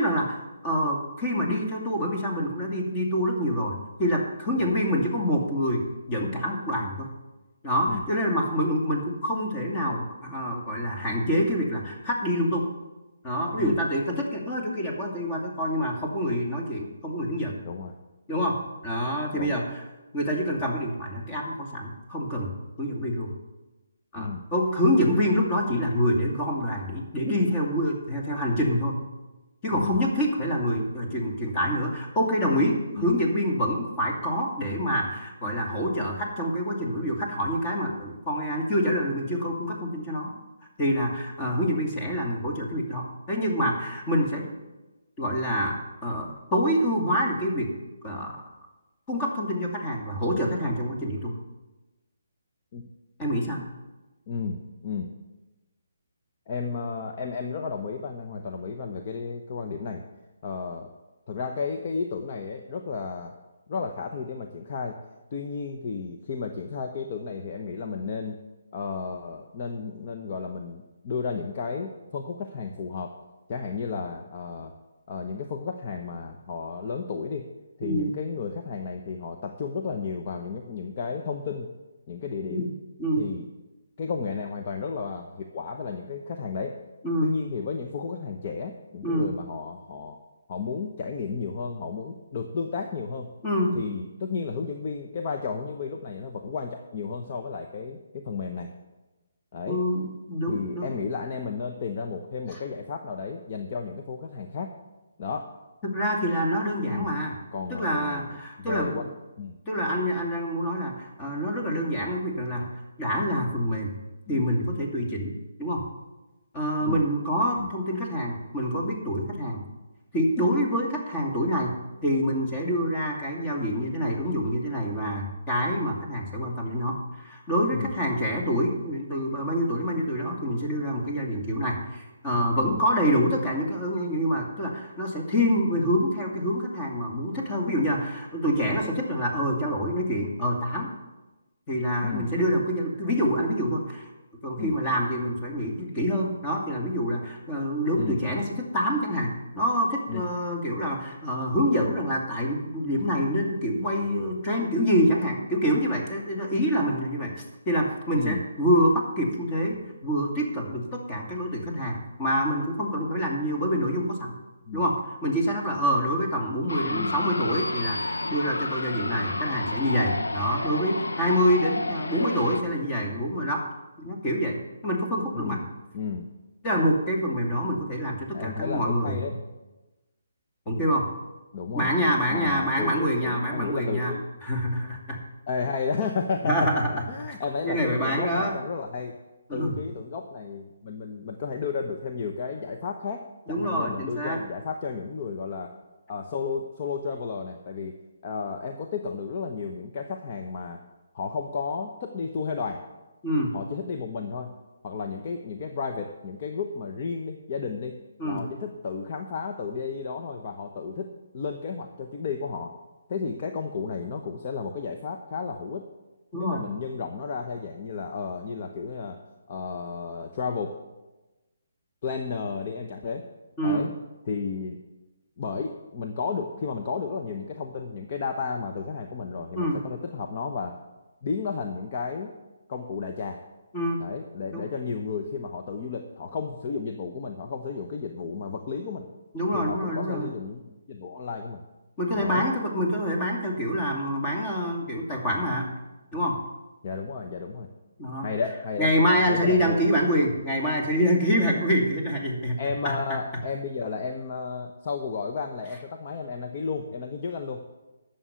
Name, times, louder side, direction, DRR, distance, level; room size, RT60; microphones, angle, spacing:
voice 1, 0.0-7.1 7.6-12.6 13.2-17.6 18.3-19.8 20.1-22.5 22.8-23.3 24.1-29.0 29.6-40.3 40.8-44.5 45.2-45.8 46.0-47.7 48.0-48.4 49.1-51.3 53.2-53.6 77.8-78.1 82.5-82.7 83.0-83.2 87.0-87.3 89.0-89.3 93.4-93.8 99.7-100.9 102.5-102.6 105.8-107.3 107.7-109.0 109.7-112.7 113.0-114.0 114.3-115.3 115.6-115.8 116.5-119.6 120.1-121.7 122.0-140.9 141.7-144.1 144.4-148.5 148.7-157.3 157.7-159.8 160.0-164.3 164.7-164.9 165.2-173.6 174.0-174.6 174.8-175.6 176.6-179.2 180.7-181.1 181.7-184.1 184.4-185.2 186.4-186.9 187.3-187.4 187.6-188.5 189.5-189.8 193.5-194.4 203.2-203.5 208.2-208.4 216.3-216.6 223.6-223.8 229.6-229.8 233.7-234.0 234.5-234.6 239.3-240.3 242.0-245.7 246.1-246.4 248.0-248.3 248.8-253.0, equal, 25° left, 0 dB, 2.6 m, -26 dB
voice 2, 29.7-30.1 33.0-33.2 52.7-52.8 54.3-55.1 56.5-60.0 60.4-60.9 61.3-63.3 63.7-65.0 65.3-68.4 68.7-73.1 73.5-74.7 75.1-77.5 77.8-81.7 82.1-82.7 83.2-83.4 84.0-86.8 87.2-90.2 90.5-93.3 93.7-98.7 99.5-99.8 100.5-104.7 105.2-105.5 106.9-107.2 107.5-109.0 109.4-109.6 114.3-114.4 116.8-117.0 117.6-117.7 127.7-127.9 132.6-132.8 142.0-142.3 144.6-144.8 147.9-148.2 150.1-150.2 158.1-158.4 159.7-159.9 164.7-164.9 166.9-167.2 175.3-175.6 175.9-176.3 178.3-179.4 181.5-181.9 182.3-182.9 183.2-184.3 185.5-189.1 189.5-195.7 196.1-197.9 198.2-200.8 201.1-202.8 203.5-204.5 204.8-208.0 208.2-211.1 211.3-212.7 213.1-215.8 216.3-219.2 219.5-220.7 222.0-223.2 223.6-223.9 224.3-224.8 225.4-230.7 231.2-232.3 232.7-233.4 234.0-239.1 239.5-241.6 242.1-242.5 246.8-247.7 248.2-249.8 252.6-257.6, left 5 dB, 40° left, 4 dB, 1.0 m, -32 dB
sound 1, 166.7-172.6, left 2 dB, 85° left, 1.0 m, -30 dB
11.0 x 7.0 x 8.3 m, 1.1 s
figure-of-eight pair, 150°, 0 cm